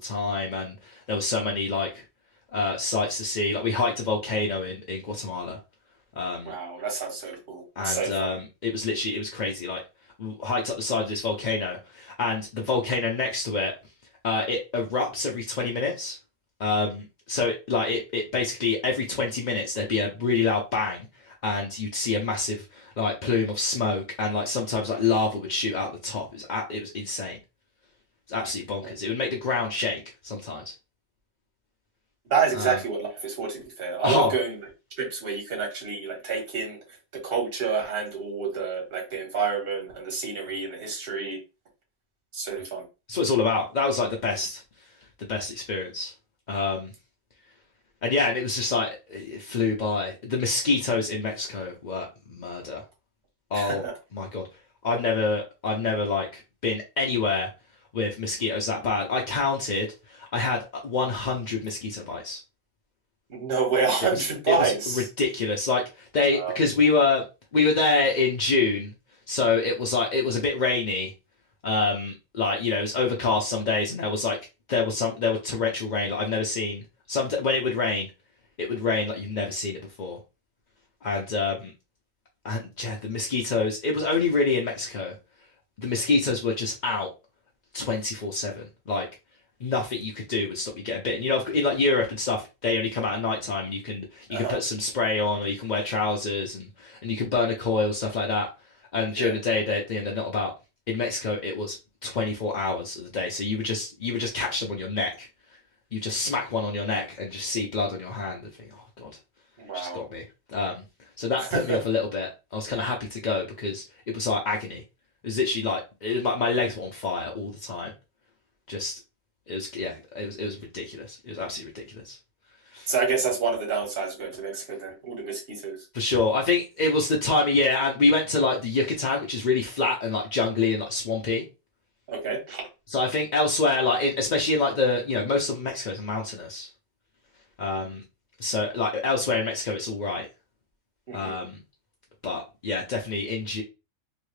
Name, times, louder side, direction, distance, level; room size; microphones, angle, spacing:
voice 1, 0.0-2.0 2.5-5.6 6.2-6.5 7.8-9.8 10.2-13.7 14.2-16.2 16.6-27.4 28.3-30.7 32.5-32.8 34.0-34.3 43.1-44.6 45.3-46.1 46.5-46.9 48.0-52.8 53.5-53.8 54.1-54.4 54.8-57.5 57.9-62.4 64.1-67.2 67.5-68.9 69.3-71.1 71.6-74.4 74.7-76.8 77.1-78.1 78.6-80.2 81.0-81.7 82.4-85.1 85.8-87.1 87.7-89.1 89.6-98.5 98.9-100.5 100.9-101.8 102.0-105.3 105.9-109.1 109.7-110.8 111.2-114.8 115.2-117.9 118.7-119.0 119.5-122.2 122.7-122.9 125.9-131.4 132.9-136.7 137.6-138.0 138.4-140.3 141.1-141.6 142.2-143.6, left 3 dB, 50° left, 0.5 m, -27 dB
voice 2, 6.4-8.3 28.8-28.9 32.3-34.6 35.0-36.8 37.1-41.4 42.3-42.8 53.5-53.9 63.3-65.0 66.4-66.6 94.3-94.6 99.1-99.3 109.6-110.0 111.4-111.8 122.9-125.8 132.1-132.6 141.1-141.4, right 5 dB, 45° right, 1.5 m, -28 dB
3.0 x 2.7 x 3.1 m
omnidirectional pair, 1.5 m